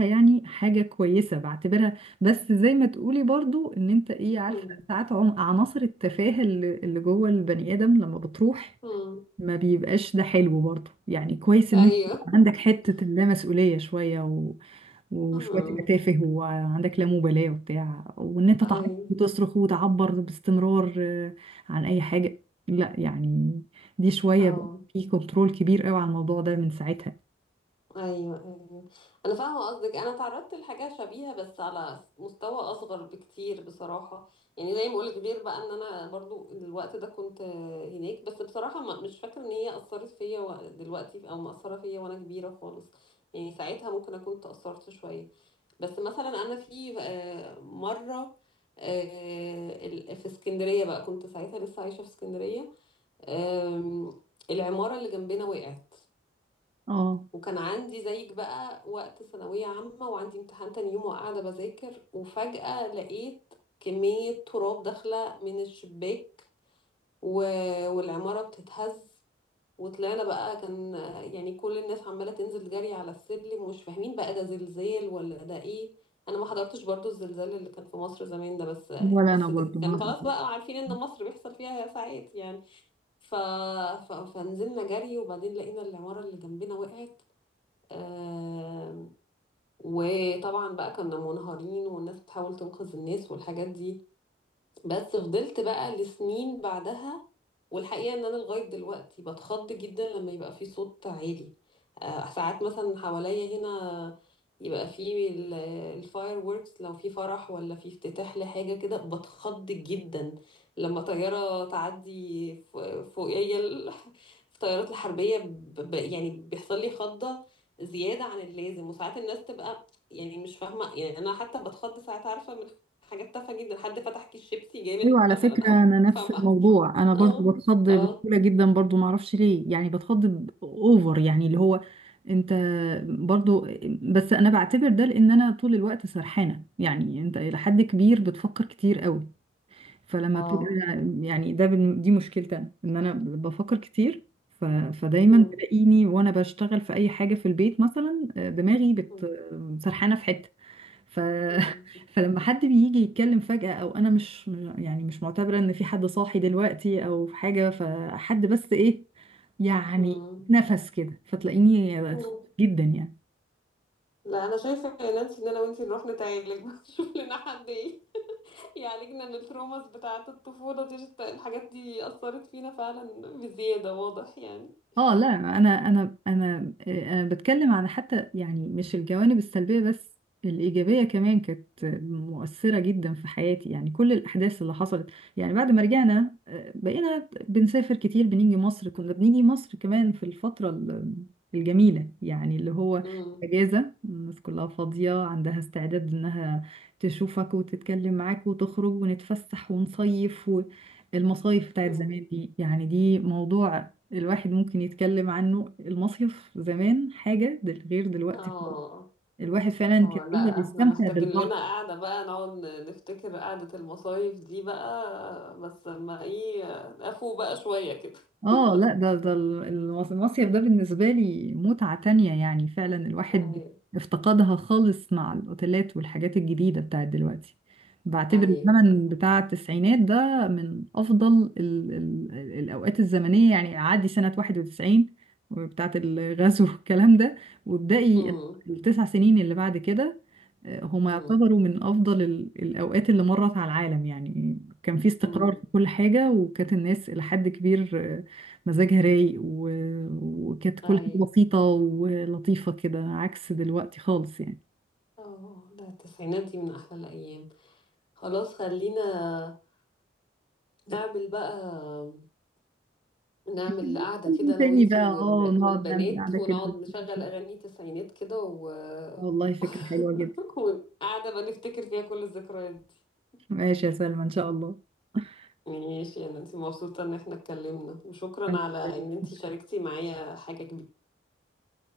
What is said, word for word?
يعني حاجة كويسة بعتبرها. بس زي ما تقولي برضو ان انت ايه، عارفة مم. ساعات عم- عناصر التفاهة اللي اللي جوه البني ادم لما بتروح مم. ما بيبقاش ده حلو برضو. يعني كويس ان انت ايوه. عندك حتة اللامسؤولية شوية و... وشوية تبقى مم. تافه وعندك لا مبالاة وبتاع، وان انت تعيط ايوه. وتصرخ وتعبر باستمرار آه، عن اي حاجة. لا يعني دي شوية بقى اه. في كنترول كبير قوي على الموضوع ده من ساعتها. ايوه ايوه. انا فاهمه قصدك، انا تعرضت لحاجه شبيهه بس على مستوى اصغر بكتير بصراحه. يعني زي ما بقولك، غير بقى ان انا برضو الوقت ده كنت هناك، بس بصراحه ما- مش فاكره ان هي اثرت فيا و- دلوقتي او مأثره فيا وانا كبيره خالص. يعني ساعتها ممكن اكون تأثرت شويه. بس مثلا انا في آه، مره آه، ال- في اسكندريه بقى، كنت ساعتها لسه عايشه في اسكندريه. آم، العماره اللي جنبنا وقعت. اه. وكان عندي زيك بقى وقت ثانوية عامة وعندي امتحان تاني يوم وقاعدة بذاكر، وفجأة لقيت كمية تراب داخلة من الشباك و... والعمارة بتتهز. وطلعنا بقى، كان يعني كل الناس عمالة تنزل جري على السلم ومش فاهمين بقى ده زلزال ولا ده ايه. انا ما حضرتش برضو الزلزال اللي كان في مصر زمان ده، بس ولا انا بس برضو كان ما خلاص بقى عارفين ان مصر بيحصل فيها ساعات يعني. ف... ف... فنزلنا جري، وبعدين لقينا العمارة اللي جنبنا وقعت. آم، وطبعا بقى كنا منهارين والناس بتحاول تنقذ الناس والحاجات دي. بس فضلت بقى لسنين بعدها. والحقيقة ان انا لغاية دلوقتي بتخض جدا لما يبقى في صوت عالي. آه، ساعات مثلا حواليا هنا يبقى في الفاير ووركس، لو في فرح ولا في افتتاح لحاجة كده بتخض جدا. لما طيارة تعدي ف- فوقيا ال- الطيارات الحربية ب- ب- يعني بيحصل لي خضة زيادة عن اللازم. وساعات الناس تبقى يعني مش فاهمة، يعني أنا حتى بتخض ساعات، عارفة، من حاجات تافهة جدا، حد فتح كيس شيبسي ايوه، جامد على مثلا، فكره أو انا نفس فاهمة. الموضوع، انا برضو اه. بتخض اه. بسهوله جدا برضو، ما اعرفش ليه، يعني بتخض اوفر، يعني اللي هو انت برضو. بس انا بعتبر ده لان انا طول الوقت سرحانه، يعني انت الى حد كبير بتفكر كتير قوي. فلما بتبقى اه. يعني ده بن- دي مشكلتي انا، ان انا بفكر كتير. ف... فدايما مم. تلاقيني وانا بشتغل في اي حاجه في البيت مثلا آه، دماغي بت مم. سرحانه في حته. ف... مم. فلما حد بيجي يتكلم فجأة، او انا مش يعني مش معتبرة ان في حد صاحي دلوقتي او في حاجة، فحد بس ايه يعني مم. نفس كده فتلاقيني اتخض مم. جدا يعني. لا، انا شايفه يا نانسي ان انا وانتي نروح نتعالج نشوف لنا حد ايه يعالجنا من التروماس بتاعه الطفوله دي. الحاجات دي اثرت فينا فعلا بزياده، واضح يعني. اه لا، انا انا انا انا بتكلم عن حتى يعني مش الجوانب السلبية بس، الإيجابية كمان كانت مؤثرة جدا في حياتي. يعني كل الأحداث اللي حصلت، يعني بعد ما رجعنا آه، بقينا بنسافر كتير، بنيجي مصر، كنا بنيجي مصر كمان في الفترة ال- الجميلة، يعني اللي هو مم. أجازة الناس كلها فاضية عندها استعداد إنها تشوفك وتتكلم معاك وتخرج ونتفسح ونصيف. والمصايف بتاعت زمان مم. دي يعني دي موضوع الواحد ممكن يتكلم عنه. المصيف زمان حاجة دل- غير دلوقتي خالص. اه. الواحد فعلا كان اه. بيقدر لا، احنا يستمتع محتاجين لنا بالبحر. قاعدة بقى نقعد نفتكر قعدة المصايف دي بقى، بس لما ايه افوق بقى شوية كده. اه لا، ده ده المص- المصيف ده بالنسبة لي متعة تانية، يعني فعلا الواحد ايوه. افتقدها خالص مع الأوتيلات والحاجات الجديدة بتاعت دلوقتي. بعتبر ايوه. الزمن بتاع التسعينات ده من أفضل ال ال الأوقات الزمنية، يعني عادي سنة واحد وتسعين بتاعت الغزو والكلام ده، وابدأي مم. التسع سنين اللي بعد كده آه، هما مم. يعتبروا من أفضل ال- الأوقات اللي مرت على العالم. يعني كان في استقرار في مم. كل حاجة، وكانت الناس إلى حد كبير آه، مزاجها رايق و- وكانت كل حاجة ايوه. بسيطة ولطيفة كده، عكس دلوقتي خالص يعني. اه. لا، التسعينات دي من احلى الايام. خلاص، خلينا نعمل بقى نعمل قعدة كده انا تاني بقى، وانتي اه وال- نقعد نعمل والبنات، قعدة كده. ونقعد نشغل اغاني تسعينات كده و والله فكرة حلوة جدا. وقعدة بقى نفتكر فيها كل الذكريات دي. ماشي يا سلمى، إن شاء الله. ماشي، يعني انتي مبسوطة ان احنا اتكلمنا، وشكرا على ان انتي شاركتي معايا حاجة كبيرة.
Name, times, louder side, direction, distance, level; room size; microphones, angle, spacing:
voice 1, 0.0-4.6 4.9-8.7 9.4-11.9 12.3-18.8 19.1-22.4 22.7-24.7 24.9-27.1 56.9-57.3 79.0-80.1 80.9-81.0 125.0-139.3 139.8-144.2 144.6-159.0 159.6-160.2 160.5-162.2 162.6-163.1 175.0-180.0 180.4-191.3 191.5-208.5 209.4-211.5 218.4-223.6 223.9-227.4 228.1-235.1 235.5-238.4 238.7-240.1 240.6-254.6 263.8-266.7 267.2-267.3 269.2-270.3 273.5-274.8 275.1-275.5 278.5-278.6 278.8-278.9, right 3 dB, 30° right, 0.4 m, -24 dB
voice 2, 4.5-4.8 8.8-9.2 11.7-12.2 15.3-15.9 18.6-19.1 24.4-24.8 27.9-34.2 34.6-42.8 43.3-45.2 45.8-48.3 48.8-52.7 53.3-54.1 54.5-55.8 57.4-63.4 63.8-66.2 67.2-69.0 69.8-75.9 76.3-82.8 83.3-87.1 87.9-89.1 89.8-94.0 94.8-97.2 97.7-101.5 102.0-104.1 104.6-117.4 117.8-119.8 120.1-122.7 123.0-125.8 126.2-126.4 127.1-127.4 127.9-128.2 140.3-140.7 145.3-145.5 149.1-149.3 151.5-151.8 160.0-160.5 162.1-162.5 164.2-174.7 193.0-193.4 201.8-202.2 208.3-209.0 210.0-218.2 218.7-218.8 223.3-223.7 228.3-229.0 238.1-238.5 241.0-241.4 245.2-245.6 250.8-251.3 255.2-257.7 258.2-259.5 260.8-262.2 263.5-269.3 269.6-272.8 275.7-280.8, left 2 dB, 30° left, 3.6 m, -34 dB
14.0 x 9.1 x 2.6 m
head